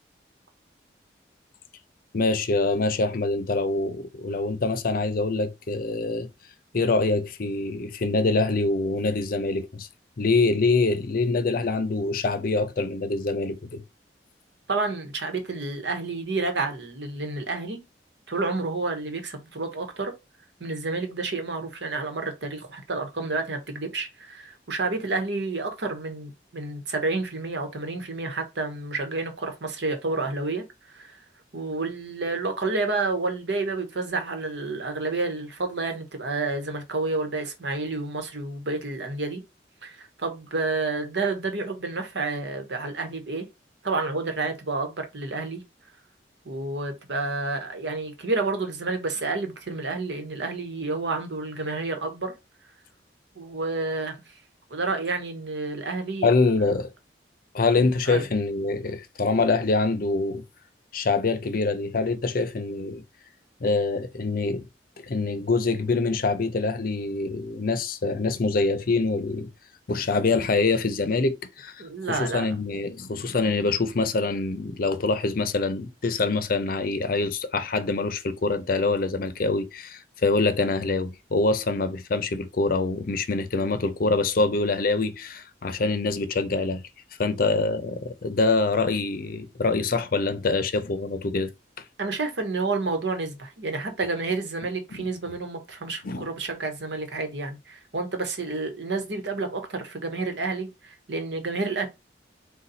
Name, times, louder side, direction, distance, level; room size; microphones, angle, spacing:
voice 1, 2.1-6.3 6.7-9.9 10.2-13.8 56.2-56.9 57.5-60.4 60.9-63.0 63.6-64.7 65.0-69.5 69.9-71.8 72.1-86.8 87.2-91.5 96.0-96.3, left 3 dB, 50° left, 0.5 m, -25 dB
voice 2, 14.7-17.8 18.3-20.1 20.6-31.2 31.5-39.4 39.8-43.5 43.8-45.6 46.4-52.3 53.3-54.3 54.7-56.3 58.1-58.2 71.8-72.5 92.0-101.9, right 3 dB, 80° right, 1.1 m, -30 dB
4.0 x 2.3 x 4.1 m
head